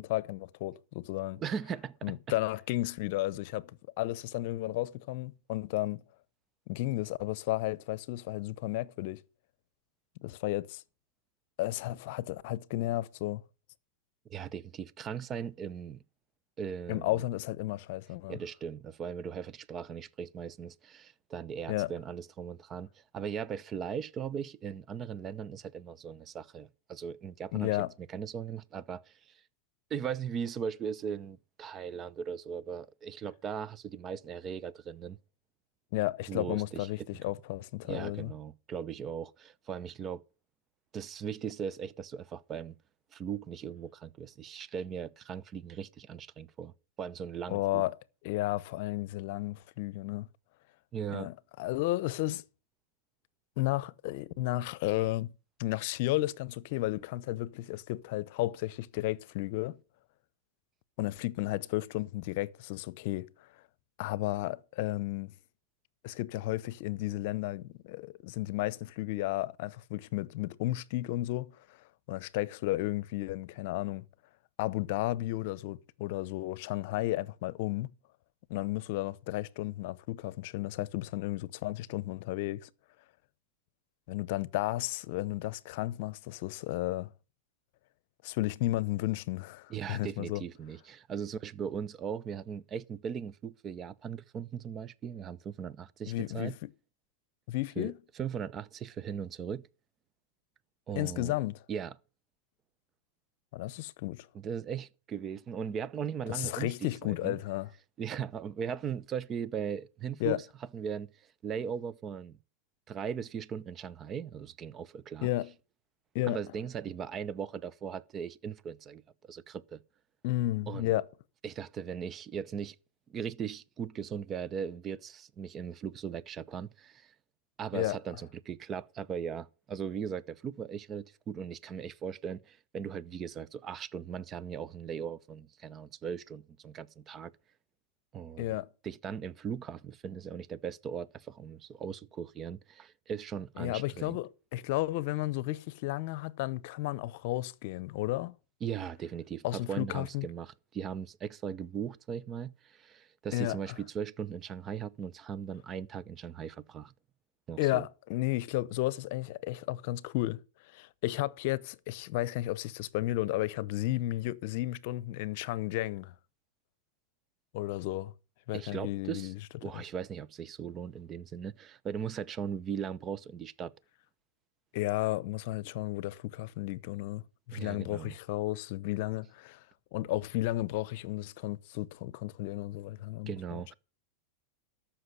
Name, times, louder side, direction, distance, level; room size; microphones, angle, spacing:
voice 1, 0.0-1.4 2.0-3.7 4.0-6.0 6.7-9.2 10.2-10.8 11.6-13.4 16.9-18.4 21.7-21.9 27.5-27.9 35.9-38.3 47.5-47.9 48.2-50.3 51.1-52.4 53.6-55.3 55.6-59.8 61.0-63.3 64.0-65.3 66.0-71.5 72.1-74.0 74.6-77.9 78.5-82.7 84.1-87.1 88.2-90.4 96.1-96.7 97.5-98.0 101.0-101.6 103.5-104.3 106.3-107.7 110.2-110.4 115.2-115.5 116.1-116.4 120.2-121.0 127.7-128.0 138.4-138.7 143.6-148.3 149.4-150.3 153.3-153.6 157.6-160.4 160.7-166.1 167.5-168.1 168.5-169.4 174.7-177.2 177.5-179.6 179.9-183.7, left 17 dB, 60° left, 0.7 m, -33 dB
voice 2, 1.3-2.2 14.3-16.0 16.6-17.2 18.3-29.4 29.9-35.2 36.3-36.9 37.8-40.2 40.9-42.8 43.1-47.8 50.9-51.3 89.7-96.6 97.8-97.9 98.2-99.6 100.9-101.3 101.7-101.9 104.3-106.7 107.0-107.4 108.0-110.5 110.7-111.1 111.4-112.4 112.9-115.3 116.3-119.0 119.3-119.8 120.7-120.9 121.4-122.8 123.1-127.1 127.6-137.3 138.1-138.6 138.8-144.2 148.6-156.9 157.5-157.9 168.5-169.3 169.6-173.7 177.5-178.1 183.3-183.7, right 7 dB, 30° right, 0.7 m, -38 dB
13.5 x 6.1 x 7.9 m
hypercardioid pair, 130°, 0 cm